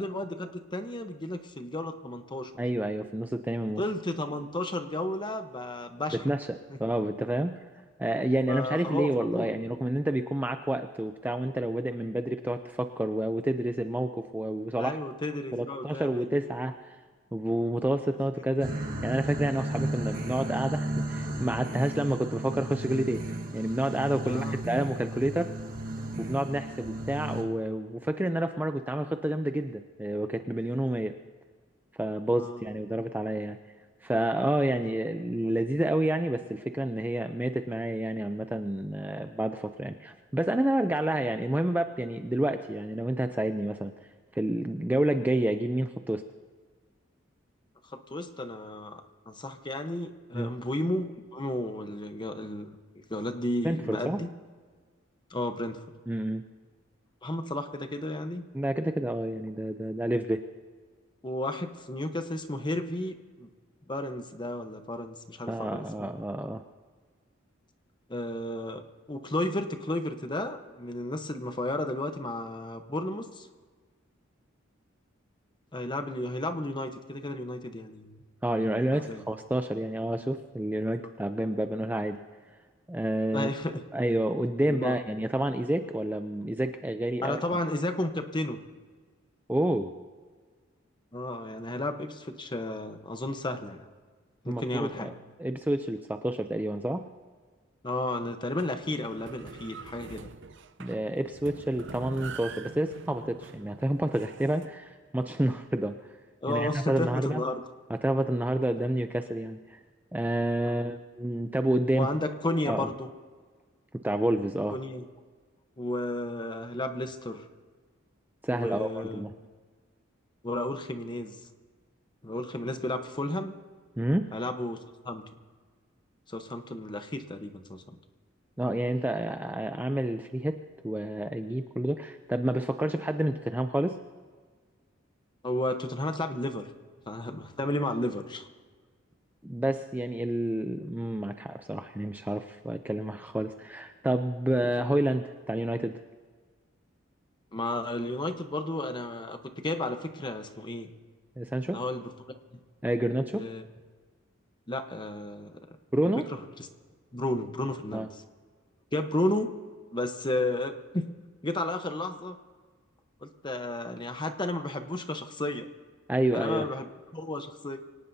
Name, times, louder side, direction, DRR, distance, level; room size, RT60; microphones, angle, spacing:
voice 1, 0.0-2.5 3.8-6.2 8.5-9.5 14.8-16.3 24.2-24.6 32.4-32.6 34.7-34.8 47.8-49.0 49.3-52.7 53.1-54.3 55.3-55.8 57.2-58.4 61.2-63.5 63.9-66.1 68.1-68.8 69.1-73.5 75.7-78.2 78.9-79.2 83.3-83.8 84.7-85.0 87.2-88.6 91.1-93.9 94.4-95.1 97.8-100.3 106.4-107.6 110.6-110.8 111.9-113.1 114.7-115.1 115.8-117.4 118.5-119.2 120.4-121.4 122.2-123.5 124.3-124.8 125.0-125.2 126.3-128.0 135.4-136.7 137.1-138.5 147.5-150.9 151.7-152.1 153.3-153.6 154.7-155.8 156.0-156.1 157.1-158.1 158.9-159.5 159.9-161.0 161.4-162.4 163.2-165.7 166.3-167.8, left 1 dB, 25° left, 7 dB, 1.0 m, -33 dB
voice 2, 2.6-3.8 6.2-6.5 6.8-7.5 8.0-15.0 15.5-17.0 17.3-23.2 23.5-25.5 26.2-31.1 32.0-33.6 34.0-43.9 44.3-46.2 50.3-50.5 53.6-54.2 56.1-56.4 58.5-60.4 65.5-66.6 78.4-82.2 82.9-83.5 83.9-87.4 89.5-89.9 94.5-95.1 95.4-97.0 100.8-106.0 106.5-107.4 108.0-109.8 110.1-112.1 112.7-112.9 114.0-114.7 118.4-119.3 124.0-124.3 128.6-130.5 130.8-133.9 139.4-145.9 151.4-151.8 152.8-153.4 155.9-156.2 157.9-158.1 166.1-166.7, right 1 dB, 10° right, 7 dB, 0.5 m, -29 dB
sound 1, 18.6-27.4, right 1 dB, 45° right, 1.6 m, -34 dB
sound 2, 98.5-104.7, right 4 dB, 60° right, 0.7 m, -45 dB
24.5 x 18.0 x 2.8 m, 1.5 s
head